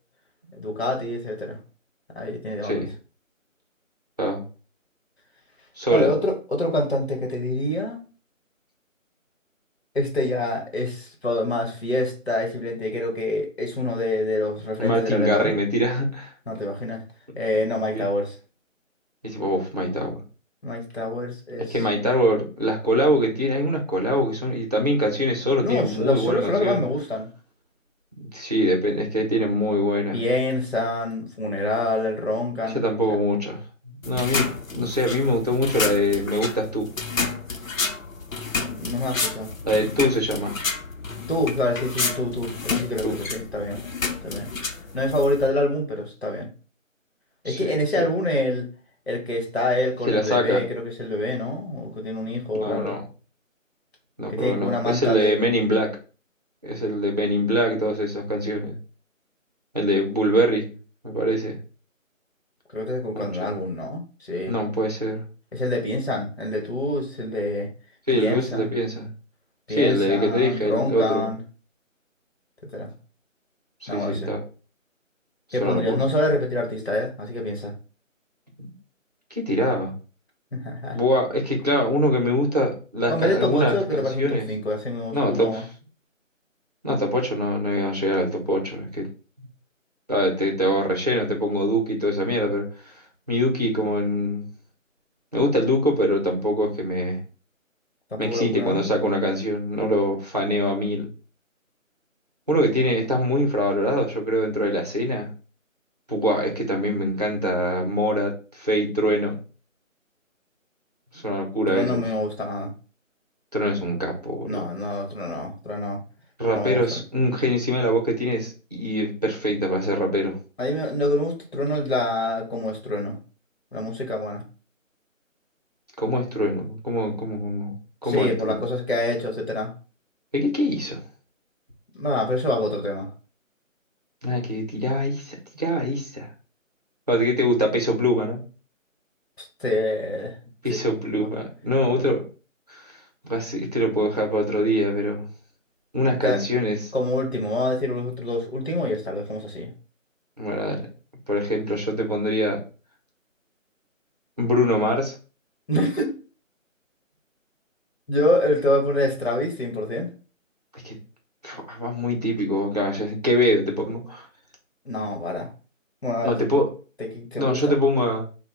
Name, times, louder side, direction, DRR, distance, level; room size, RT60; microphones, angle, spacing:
voice 1, 0.5-1.6 2.1-2.9 5.9-8.0 9.9-15.5 16.5-17.0 17.3-18.3 20.6-21.8 25.6-27.3 30.1-32.8 38.7-39.5 39.8-39.9 41.3-43.8 44.2-44.5 44.9-46.5 47.4-48.7 49.1-53.0 54.3-55.4 62.7-64.5 65.5-67.7 68.1-68.7 69.7-71.4 72.6-72.9 73.9-74.3 75.5-77.7 80.5-81.0 83.1-85.6 98.1-98.8 111.7-112.7 114.5-116.0 116.5-117.0 120.6-123.2 123.7-124.4 128.0-129.7 131.9-133.1 139.4-140.4 140.7-140.8 141.1-141.3 141.9-142.0 146.1-146.4 146.9-149.7 155.7-156.1 158.1-160.1 164.8-165.5 166.0-166.6 167.0-167.7, left 1 dB, 50° left, 2 dB, 1.5 m, -26 dB
voice 2, 5.8-6.1 14.8-16.3 17.9-18.1 19.2-20.2 21.7-26.8 28.2-30.2 32.6-36.9 39.6-40.5 43.0-43.2 44.3-44.4 47.5-47.7 48.0-48.1 50.0-50.6 52.6-53.0 54.2-55.9 56.6-58.7 59.7-60.7 61.0-61.6 63.2-63.5 64.5-65.2 68.1-69.1 69.7-71.3 73.8-74.4 75.6-76.0 79.4-79.9 80.9-84.5 85.1-85.6 86.8-89.1 90.1-92.9 93.3-94.4 95.3-97.2 98.2-101.1 102.5-105.3 106.1-109.4 111.1-112.0 113.5-114.6 116.4-120.4 126.0-127.7 128.0-128.6 130.3-131.0 134.2-136.3 137.1-138.4 140.6-142.2 142.7-142.9 143.2-145.3 145.9-146.9 150.4-150.9 151.3-152.6 154.4-155.1 160.7-160.9 161.4-164.3 166.2-166.7 167.4-168.3, equal, 30° right, 1 dB, 0.8 m, -24 dB
sound 1, 34.0-45.5, left 4 dB, 75° left, 0.9 m, -30 dB
5.1 x 2.3 x 3.5 m, 0.36 s
figure-of-eight pair, 175°, 40 cm